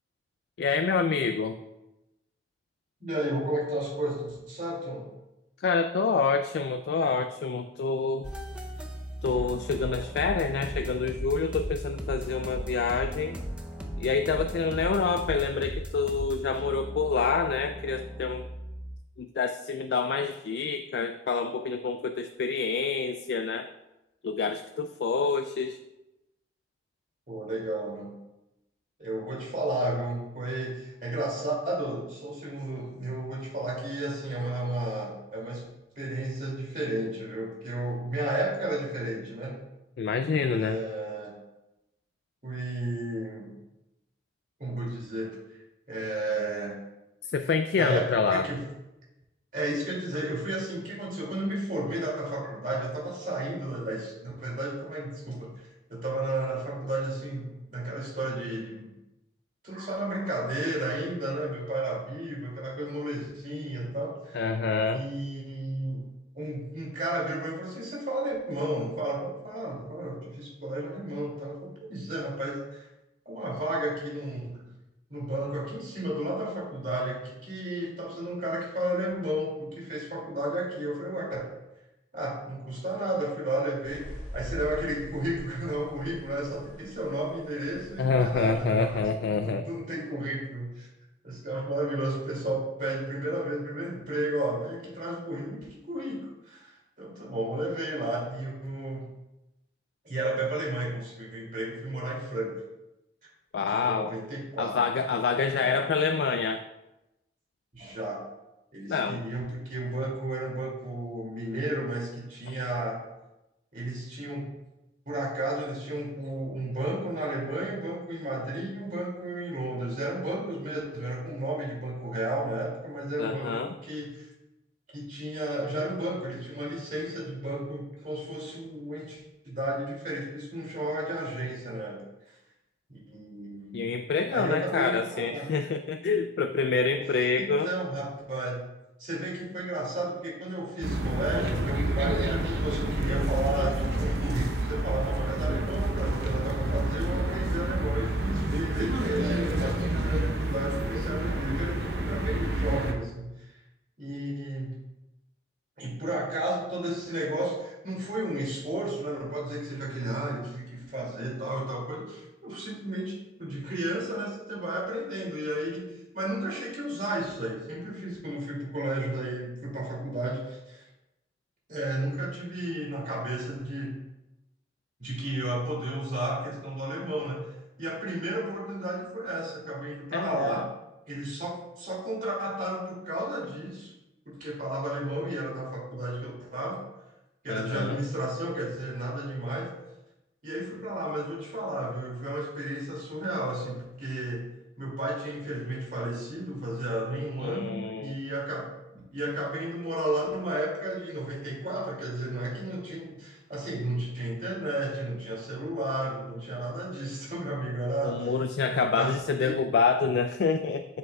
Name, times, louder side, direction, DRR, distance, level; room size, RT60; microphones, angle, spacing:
voice 1, 0.6-1.6 5.6-8.3 9.2-13.4 14.0-18.5 19.2-23.7 24.2-25.8 40.0-40.8 47.2-48.5 64.3-65.0 88.0-89.7 103.5-104.1 104.6-106.6 108.9-109.2 112.5-112.6 123.2-123.7 133.7-137.7 180.1-180.7 187.5-188.0 197.4-198.2 208.0-210.8, left 5 dB, 70° left, 8 dB, 0.3 m, -27 dB
voice 2, 3.0-5.1 27.3-28.1 29.0-35.7 36.0-39.6 40.5-41.3 42.4-43.5 44.6-45.6 45.9-46.8 47.8-48.6 49.5-58.9 59.6-64.4 64.9-66.1 66.3-72.9 73.3-74.6 75.1-81.5 82.1-90.9 91.2-96.7 97.0-99.1 100.0-102.6 103.8-104.8 105.6-105.7 107.7-108.2 108.7-113.0 113.7-114.5 115.1-124.3 124.9-132.0 132.9-133.8 134.3-135.5 136.9-138.6 139.0-153.3 154.0-154.8 155.8-165.9 166.1-170.8 171.7-174.0 175.0-180.7 181.1-183.9 184.3-186.8 187.4-189.7 190.4-194.4 194.8-208.3 208.7-209.6, right 1 dB, 50° right, -4 dB, 2.4 m, -33 dB
sound 1, 8.2-19.0, equal, 5° right, 0.6 m, -37 dB
sound 2, 83.8-89.0, equal, 25° left, 1.5 m, -43 dB
sound 3, 140.8-152.9, right 1 dB, 70° right, 0.8 m, -29 dB
7.5 x 7.5 x 2.3 m, 0.94 s
head